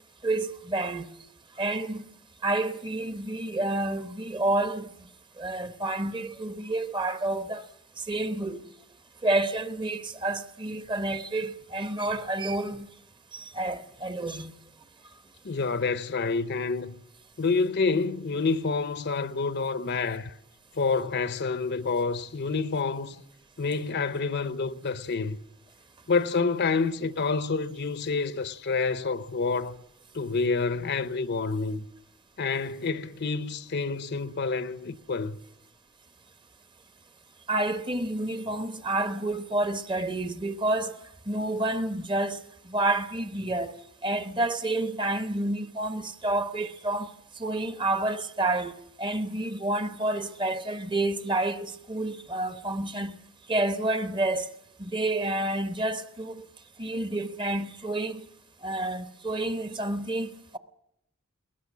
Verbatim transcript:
twist band, and I feel we uh, we all uh, wanted to be a part of the same group. Fashion makes us feel connected and not alone. Uh, alone. Yeah, that's right. And do you think uniforms are good or bad for fashion? Because uniforms make everyone look the same. But sometimes it also reduces the stress of what to wear every morning. And it keeps things simple and equal. I think uniforms are good for studies because no one judges what we wear. At the same time, uniforms stop it from showing our style, and we want for special days like school uh, function, casual dress. They uh, just to feel different, showing uh, showing something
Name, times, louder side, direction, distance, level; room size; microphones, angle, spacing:
voice 1, 0.2-1.1 1.6-2.0 2.4-4.9 5.4-7.6 8.0-8.6 9.2-12.9 13.3-14.5 37.5-41.0 41.3-43.7 44.0-47.1 47.4-48.7 49.0-53.1 53.5-54.5 54.8-56.4 56.8-58.3 58.6-60.6, right 2 dB, 20° right, 0.9 m, -29 dB
voice 2, 15.4-17.0 17.4-20.3 20.7-23.2 23.6-25.4 26.1-29.8 30.1-31.8 32.4-35.4, left 4 dB, 50° left, 0.7 m, -28 dB
21.5 x 19.0 x 7.3 m
head